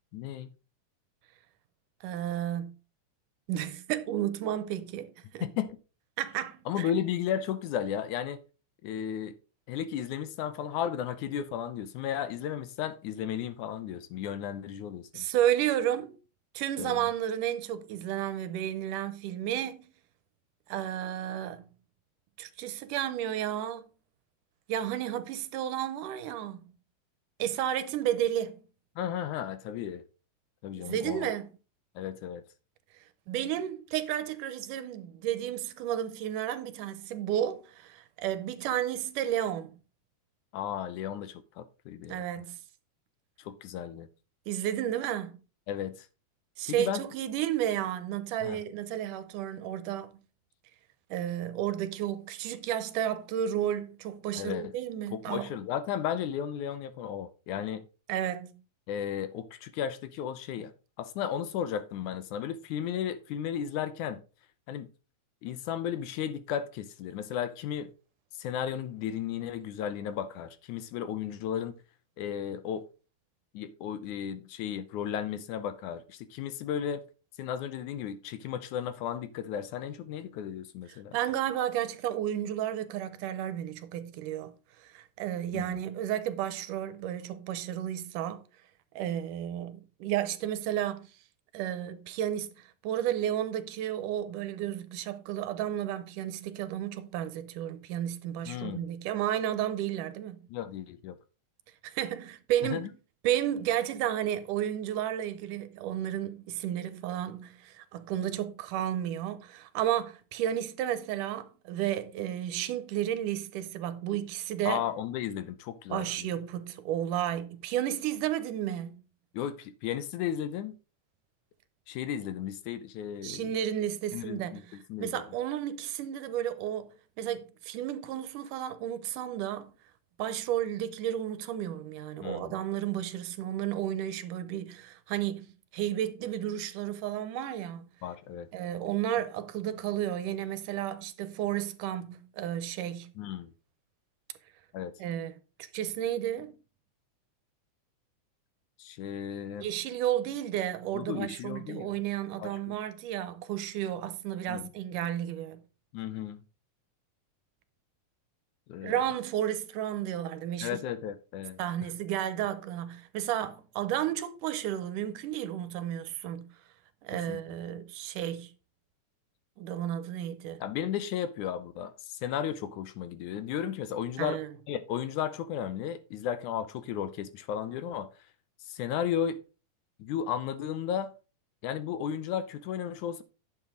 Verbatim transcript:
Ne? Ee, unutmam peki. Ama böyle bilgiler çok güzel ya. Yani e, hele ki izlemişsen falan harbiden hak ediyor falan diyorsun. Veya izlememişsen izlemeliyim falan diyorsun. Bir yönlendirici oluyor senin için. Söylüyorum. Tüm Söyle. zamanların en çok izlenen ve beğenilen filmi ee, Türkçesi gelmiyor ya. Ya hani hapiste olan var ya. Esaretin Bedeli. Ha ha ha tabii. Tabii canım İzledin o. mi? Evet evet. Benim tekrar tekrar izlerim dediğim sıkılmadığım filmlerden bir tanesi bu. Ee, bir tanesi de Leon. Aa Leon da çok tatlıydı ya. Evet. Çok güzeldi. İzledin değil mi? Evet. Peki Şey çok ben iyi değil mi ya? ha, Natalie, Natalie Hawthorne orada e, oradaki o küçücük yaşta yaptığı rol çok başarılı evet değil mi? çok Daha, başarılı. Zaten bence Leon Leon yapan o. Yani evet. e, o küçük yaştaki o şey. Aslında onu soracaktım ben de sana. Böyle filmleri filmleri izlerken hani insan böyle bir şeye dikkat kesilir. Mesela kimi senaryonun derinliğine ve güzelliğine bakar. Kimisi böyle oyuncuların e, o o e, şeyi rollenmesine bakar. İşte kimisi böyle senin az önce dediğin gibi çekim açılarına falan dikkat eder. Sen en çok neye dikkat ediyorsun mesela? Ben galiba gerçekten oyuncular ve karakterler beni çok etkiliyor. Ee, Hmm. yani özellikle başrol böyle çok başarılıysa e, ya işte mesela e, piyanist bu arada Leon'daki o böyle gözlüklü şapkalı adamla ben piyanistteki adamı çok benzetiyorum. Piyanistin Hmm. başrolündeki ama aynı adam değiller değil mi? Yok değil yok. Benim benim gerçekten hani oyuncularla ilgili onların isimleri falan aklımda çok kalmıyor. Ama Piyaniste mesela ve e, Schindler'in Listesi bak bu ikisi de Aa onu da izledim. Çok güzel film. başyapıt olay. Piyanist'i izlemedin mi? Yok Pi- Piyanist'i de izledim. Şeyi de izledim. Listeyi şey Schindler'in Filmlerin Listesi'nde. listesini de Mesela izledim. onun ikisinde de böyle o mesela filmin konusunu falan unutsam da başroldekileri unutamıyorum yani. O Hmm. adamların başarısını, onların oynayışı böyle bir hani heybetli bir duruşları falan var ya. Var evet. e, onlar akılda kalıyor. Yine mesela işte Forrest Gump e, şey Hmm. Evet. e, Türkçesi neydi? Şey Yeşil Yol değil de orada Yudu Yeşil Yol başrolde değil ya. oynayan adam Başka. vardı ya koşuyor aslında biraz Hmm. engelli gibi. Hı hı. Ee, Run Forest Run diyorlardı meşhur evet evet evet. Evet. sahnesi geldi aklına. Mesela adam çok başarılı mümkün değil unutamıyorsun. Kesinlikle. Ee, şey adamın adı neydi? Ya benim de şey yapıyor abla. Senaryo çok hoşuma gidiyor. Diyorum ki mesela oyuncular Ha, evet oyuncular çok önemli. İzlerken aa çok iyi rol kesmiş falan diyorum ama senaryoyu anladığımda yani bu oyuncular kötü oynamış olsa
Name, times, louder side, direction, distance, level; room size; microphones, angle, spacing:
voice 1, 0.1-0.5 5.4-5.8 6.7-8.4 8.8-9.3 9.7-15.3 16.8-17.0 29.0-30.0 30.6-31.3 32.0-32.4 40.5-42.2 43.4-44.1 45.7-46.1 46.7-47.0 48.4-48.6 54.4-54.7 55.1-57.9 58.9-60.7 61.0-64.2 64.7-64.9 65.4-67.9 68.4-71.7 72.2-72.9 73.5-77.0 77.4-81.2 85.5-85.8 98.5-98.9 100.5-101.2 102.6-102.9 114.7-116.3 119.3-120.8 121.9-123.5 124.1-125.2 132.2-132.5 138.0-138.5 143.2-143.5 144.7-144.9 148.8-149.7 150.9-151.9 152.4-152.8 154.5-154.7 155.9-156.4 158.7-159.0 160.6-161.6 167.1-167.4 170.6-174.4 174.7-178.1 178.6-179.4 180.0-181.1 181.6-183.2, left 9 dB, 75° left, 2.2 m, -34 dB
voice 2, 2.0-2.8 3.5-5.5 6.2-6.9 15.1-16.2 16.5-19.8 20.7-21.7 22.4-23.8 24.7-26.7 27.4-28.6 30.8-31.5 33.3-39.8 42.1-42.6 44.5-45.4 46.6-50.1 51.1-55.5 58.1-58.6 81.1-84.5 84.8-88.5 89.0-91.1 91.5-100.4 101.8-102.8 103.2-114.8 115.9-119.0 123.2-126.9 127.2-129.7 130.2-135.5 135.7-137.9 138.5-143.1 145.0-145.4 145.7-146.5 149.6-155.6 158.8-160.8 161.6-166.5 167.0-168.5 169.6-170.6 174.2-174.5, right 11 dB, 85° right, 2.4 m, -32 dB
10.0 x 7.2 x 3.8 m
omnidirectional pair, 3.6 m